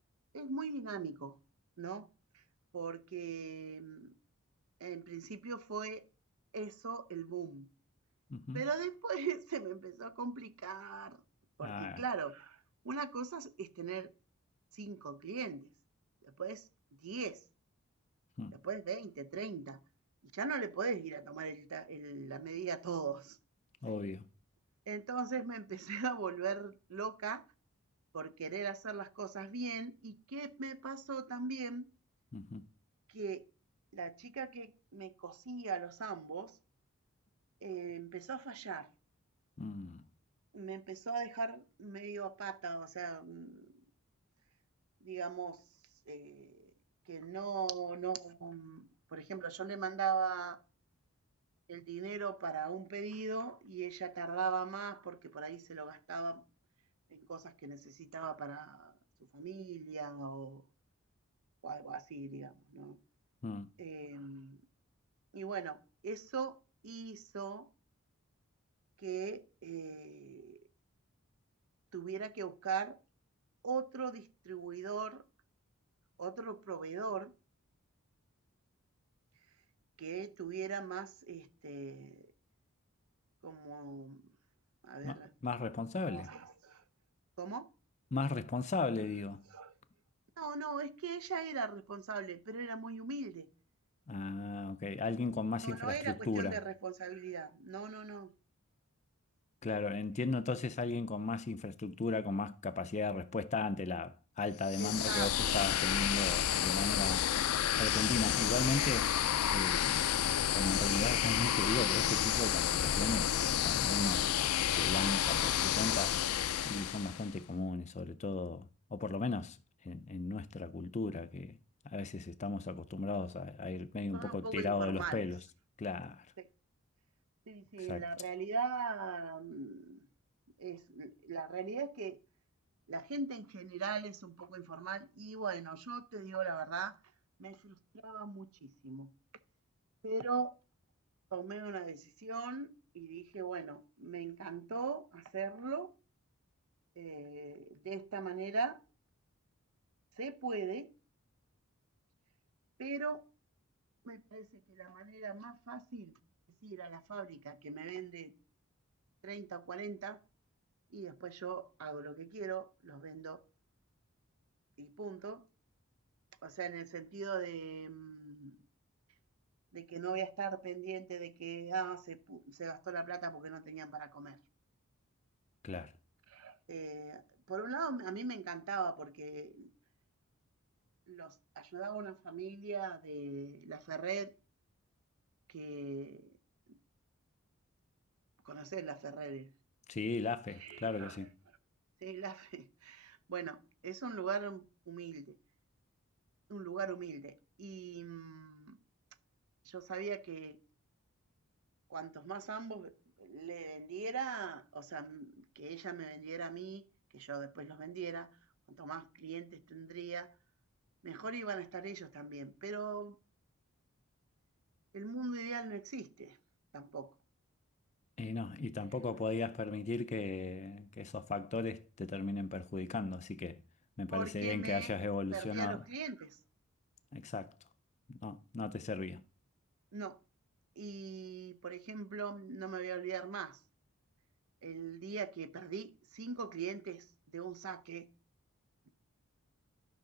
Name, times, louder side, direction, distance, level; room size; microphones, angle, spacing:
voice 1, 0.3-1.4 1.8-2.1 2.7-4.2 4.8-6.0 6.5-7.7 8.5-11.2 11.6-12.6 12.8-14.1 14.7-15.7 16.2-16.7 17.0-17.4 18.5-19.8 20.3-23.4 24.9-27.4 28.1-31.9 33.1-33.4 33.9-36.6 37.6-38.9 40.5-43.8 45.0-45.6 46.1-46.7 47.1-50.6 51.7-56.4 57.1-58.9 59.3-60.6 61.6-63.0 63.8-64.6 65.3-66.6 66.8-67.7 69.0-70.6 71.9-73.0 73.6-75.2 76.2-77.3 80.0-82.3 83.4-84.2 84.8-85.3 86.1-86.8 87.4-87.7 89.5-89.7 90.4-93.5 95.6-98.3 104.8-105.6 124.1-125.2 126.4-126.5 127.5-130.1 130.6-132.2 132.9-137.0 137.4-139.1 140.0-140.5 141.3-145.9 147.0-148.8 150.2-150.9 152.8-153.2 154.0-156.2 156.6-158.3 159.2-160.2 160.9-163.4 164.8-165.4 166.4-168.6 169.7-174.4 176.3-179.7 181.1-184.3 185.5-186.3 188.5-189.5 190.6-191.2 192.0-195.4 196.5-198.8 199.7-200.6 201.9-206.9 207.1-208.3 208.7-210.3 211.0-213.2 214.9-216.4 216.7-217.1 224.1-224.9 225.3-226.4 229.9-230.2 230.8-233.6 234.6-237.1 237.3-238.1, right 5 dB, 85° right, 0.6 m, -40 dB
voice 2, 8.3-8.6 11.6-12.0 18.4-18.5 23.8-24.2 32.3-32.7 39.6-40.0 63.4-63.7 85.0-86.3 88.1-89.4 94.1-96.6 99.6-109.2 109.5-110.1 110.5-113.3 113.6-114.3 114.7-119.6 119.8-121.6 121.8-125.4 125.8-126.3 127.8-128.0 175.6-175.9 189.9-191.3 218.2-223.6 224.0-225.8 227.1-227.5 228.1-229.2, left 3 dB, 30° left, 0.4 m, -37 dB
sound 1, 104.6-117.3, left 10 dB, 90° left, 0.5 m, -31 dB
12.0 x 5.7 x 3.8 m
head